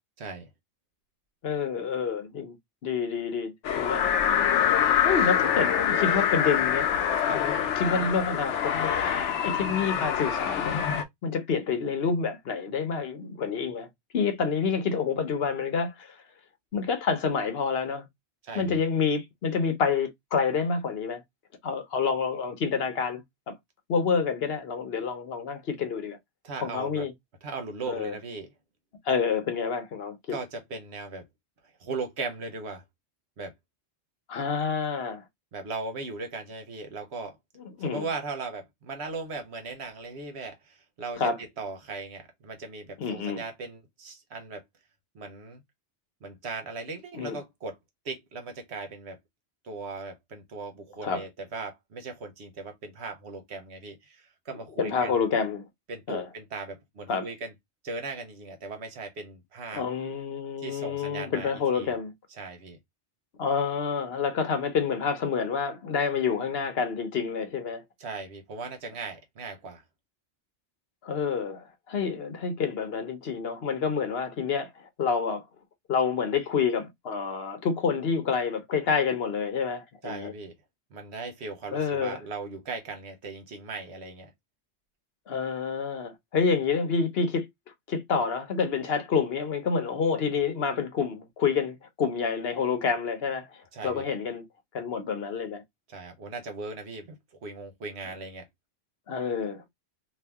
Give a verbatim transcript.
ใช่ เออ ๆ จริง ดี ๆ ๆ ตรงเนี้ย เฮ้ย แล้วถ้าเกิดพี่คิดว่าประเด็นเนี้ย เอ่อ คิดว่าในโลกอนาคตเนี่ย ไอ้เทคโนโลยีการสื่อสารเนี่ย มันจะเปลี่ยนไปในรูปแบบไหนได้มากอีก กว่านี้อีกไหม? พี่ ตอนนี้พี่ก็คิด โอ้โฮ ปัจจุบันมันก็ มันก็ทันสมัยพอแล้วเนาะ ใช่พมันจะี่ ยังมี มันจะมีไปไกลได้มากกว่านี้ไหม? เอา เอาลอง ลอง ลองจินตนาการแบบเว่อร์ ๆ กันก็ได้ ลอง เดี๋ยวลอง ลองนั่งคิดกันดูดีกว่า ถ้าเอของน้าองมแบี บ ถ้าเอาหลุดโลเอกอ เลยนะพี่ เออ เป็นไงบ้างของน้องคิกด? ็จะเป็นแนวแบบ Hologram เลยดีกว่า แบบ อา แบบเราไม่อยู่ด้วยกัน ใช่ไหมพี่ แล้วก็อสืม มมุติว่า ถ้าเราแบบ มันอารมณ์แบบเหมือนในหนังเลยพี่ แบบเราครจะับ ติดต่อใครเนี่ย มันจะมีแบบอืส่งสัญอ ๆ ญาณเป็น ช อันแบบเหมือน เหมือนจานอะไรเล็ก ๆ แล้วก็อืม กดติ๊ก แล้วมันจะกลายเป็นแบบตัวแบบเป็นตัวบุคคลเลย ครับ แต่ว่าไม่ใช่คนจริง แต่ว่าเป็นภาพ Hologram ไงพี่ ก็มาคเป็ุนภาพ ยกัน Hologram เป็นตเอุอ เป็นตาแบบเหมือนครับ คุยกัน เจอหน้ากันจริง ๆ อะ แต่ว่าไม่ใช่ เป็นภาพอืที่ส่งสัญญม าณมเป็นภาพ อีกที Hologram ใช่พี่ อ๋อ แล้วก็ทำให้เป็นเหมือนภาพเสมือนว่า ได้มาอยู่ข้างหน้ากันจริง ๆ เลยใช่ไหม? ใช่พี่ ผมว่าน่าจะง่าย ง่ายกว่า เออ ถ้า ย ถ้าเกิดแบบนั้นจริง ๆ เนาะ มันก็เหมือนว่าทีเนี้ยเราแบบ เราเหมือนได้คุยกับ เอ่อ ทุกคนที่อยู่ไกลแบบใกล้ ๆ กันหมดเลยใช่ไหม? ใชอย่่างงครี้ ับพี่ มันได้ฟีลความรู้สึกว่า เออ เราอยู่ใกล้กันไง แต่จริง ๆ ไม่ อะไรอย่างเงี้ย อา เฮ้ย อย่างงี้พี่ พี่คิด คิดต่อเนาะ ถ้าเกิดเป็นแชตกลุ่มเนี้ย มันก็เหมือน โอ้โฮ ทีนี้มาเป็นกลุ่ม คุยกันกลุ่มใหญ่ใน Hologram เลยใช่ไหม? ใช่พเราก็ี่ เห็นกัน กันหมดแบบนั้นเลยไหม? ใช่ครับ โอ้ น่าจะเวิร์กนะพี่ แบบคุยงงคุยงาน อะไรอย่างเงี้ย เออ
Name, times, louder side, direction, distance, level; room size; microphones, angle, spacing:
voice 1, 0.2-0.5 7.3-7.4 18.4-18.8 26.4-27.1 27.4-28.5 30.3-31.3 31.8-32.8 33.4-33.5 35.5-37.4 37.8-44.6 45.1-45.6 46.2-47.8 48.0-49.2 49.6-55.2 55.9-57.5 57.8-59.8 60.6-61.9 62.4-62.8 68.0-69.8 80.0-80.5 80.9-84.3 93.7-94.1 95.9-98.5, right 3 dB, 70° right, 1.2 m, -38 dB
voice 2, 1.4-2.6 2.8-4.0 5.0-10.8 11.2-13.9 14.1-16.2 16.7-18.1 18.6-21.2 21.6-23.5 23.9-26.2 26.6-27.1 27.9-28.1 29.0-30.4 34.3-35.2 37.8-38.1 41.2-41.4 43.0-43.4 47.2-47.4 51.0-51.2 54.8-55.6 56.1-56.3 57.1-57.3 59.7-62.1 63.4-67.8 71.0-75.5 75.9-80.3 81.7-82.2 85.3-87.5 87.9-93.5 93.8-94.5 94.7-95.6 99.1-99.7, left 5 dB, 65° left, 1.0 m, -28 dB
sound 1, 3.6-11.0, left 8 dB, 90° left, 1.0 m, -25 dB
2.7 x 2.6 x 3.4 m
omnidirectional pair, 1.2 m